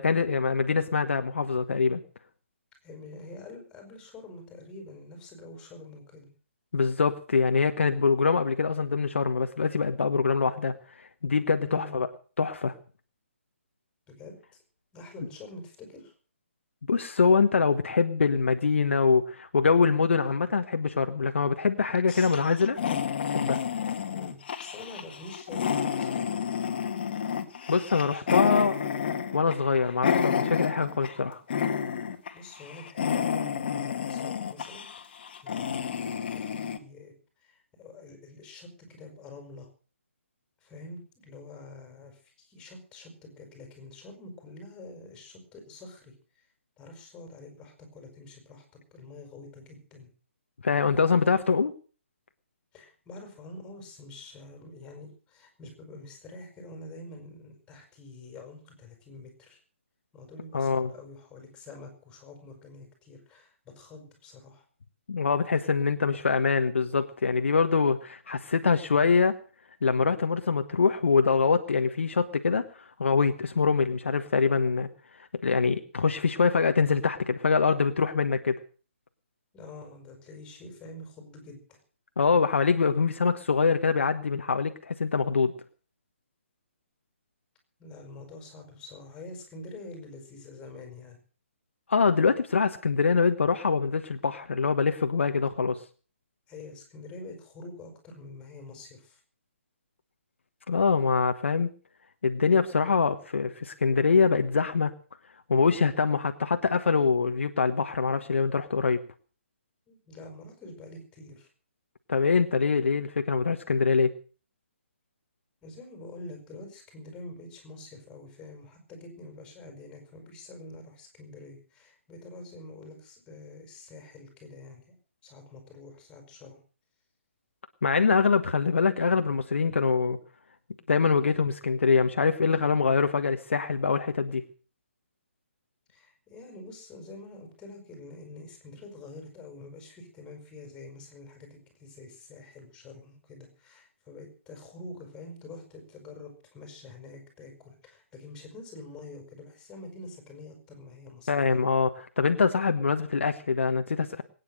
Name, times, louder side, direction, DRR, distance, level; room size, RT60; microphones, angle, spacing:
voice 1, 0.0-2.0 6.7-10.7 11.2-12.1 12.4-12.7 16.9-22.8 23.3-23.6 27.7-28.8 29.3-31.4 50.6-51.7 60.5-60.9 65.1-69.4 69.8-72.6 73.0-74.9 75.4-78.6 82.2-85.5 91.9-95.8 100.7-101.7 102.2-104.9 105.5-109.0 112.1-114.1 127.8-130.2 130.9-134.4 151.3-154.2, left 5 dB, 65° left, 8 dB, 1.3 m, -24 dB
voice 2, 2.8-6.3 11.6-12.0 14.1-14.4 14.9-16.1 22.1-22.4 24.1-26.3 28.1-29.0 32.3-37.1 37.4-39.7 40.6-46.1 46.8-50.1 52.7-59.6 60.1-64.6 79.5-81.8 87.8-91.2 96.5-99.2 109.9-111.5 115.6-124.9 125.2-126.6 135.9-151.6, left 2 dB, 15° left, 4 dB, 6.1 m, -46 dB
sound 1, 22.1-31.2 31.5-32.3 32.6-36.8, left 7 dB, 50° left, 1.9 m, -30 dB
21.5 x 9.8 x 6.6 m, 0.40 s
figure-of-eight pair, 140°, 7 cm